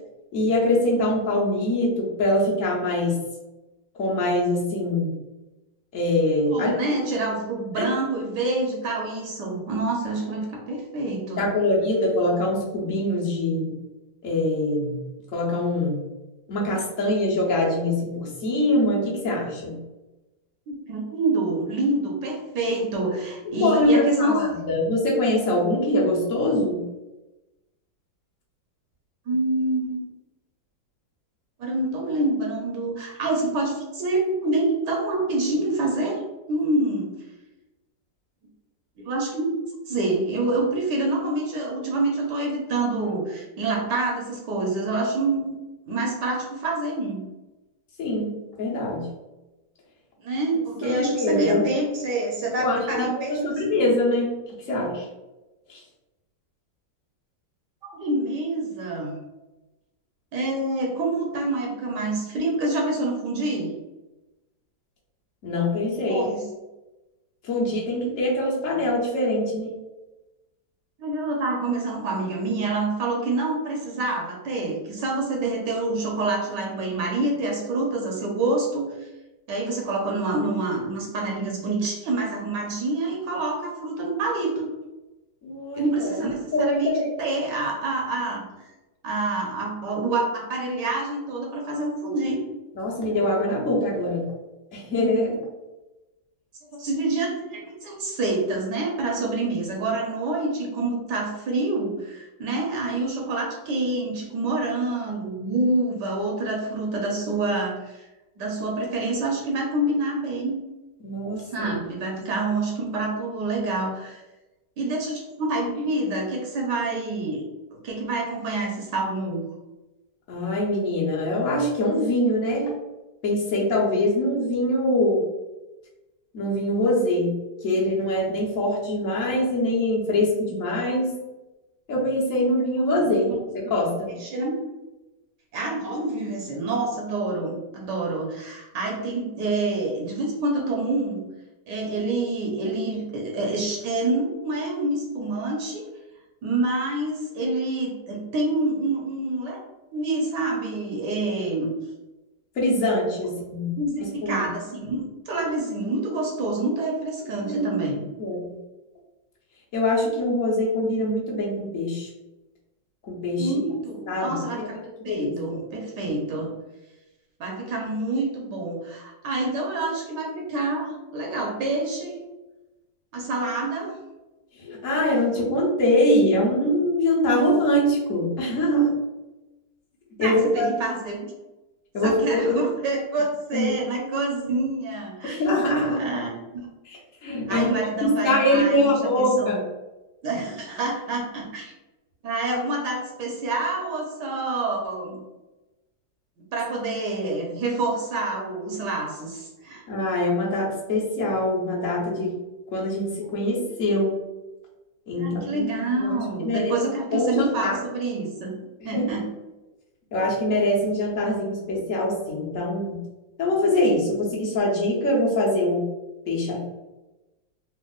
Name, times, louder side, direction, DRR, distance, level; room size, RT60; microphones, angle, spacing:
voice 1, 0.3-3.2 4.0-5.1 5.9-6.7 7.8-7.9 11.4-13.8 14.2-15.0 15.3-16.0 16.5-19.8 23.6-26.8 48.0-49.1 50.8-51.7 52.6-54.3 54.7-55.1 55.7-55.8 65.4-66.3 67.4-69.7 85.4-87.1 92.7-94.3 94.7-95.4 111.0-111.8 120.3-122.7 123.2-125.2 126.3-127.3 127.6-131.2 131.9-134.1 152.6-154.5 157.4-157.9 158.2-158.6 159.7-162.1 163.0-163.7 164.1-165.3 174.6-179.0 180.2-180.7 181.9-182.6 183.5-183.8 185.3-186.1 186.8-187.7 188.0-189.7 199.9-202.4 202.7-204.2 205.1-206.7 207.1-207.7 208.9-209.1 210.1-213.0 213.4-215.9 216.3-216.6, left 1 dB, 55° left, -4 dB, 1.1 m, -23 dB
voice 2, 6.5-11.5 20.7-24.4 29.3-30.0 31.6-36.2 36.5-37.1 39.0-39.6 39.9-45.6 45.9-47.3 50.2-53.5 57.8-59.2 60.3-63.7 65.9-66.4 71.0-79.1 79.5-84.7 85.8-86.9 87.2-88.7 89.0-92.4 96.8-108.1 108.4-110.6 111.5-114.2 114.8-117.4 117.8-119.5 134.2-134.6 135.5-141.2 141.7-145.8 146.4-149.6 149.9-151.7 153.8-158.0 163.4-164.8 165.0-166.5 167.4-172.2 173.1-173.9 180.2-181.3 182.0-185.4 186.0-186.6 187.5-189.6 190.2-191.7 192.2-195.2 196.5-199.8 205.2-208.6 208.8-209.3, right 2 dB, 70° right, 0 dB, 1.3 m, -27 dB
3.5 x 2.0 x 3.8 m, 1.0 s
omnidirectional pair, 2.0 m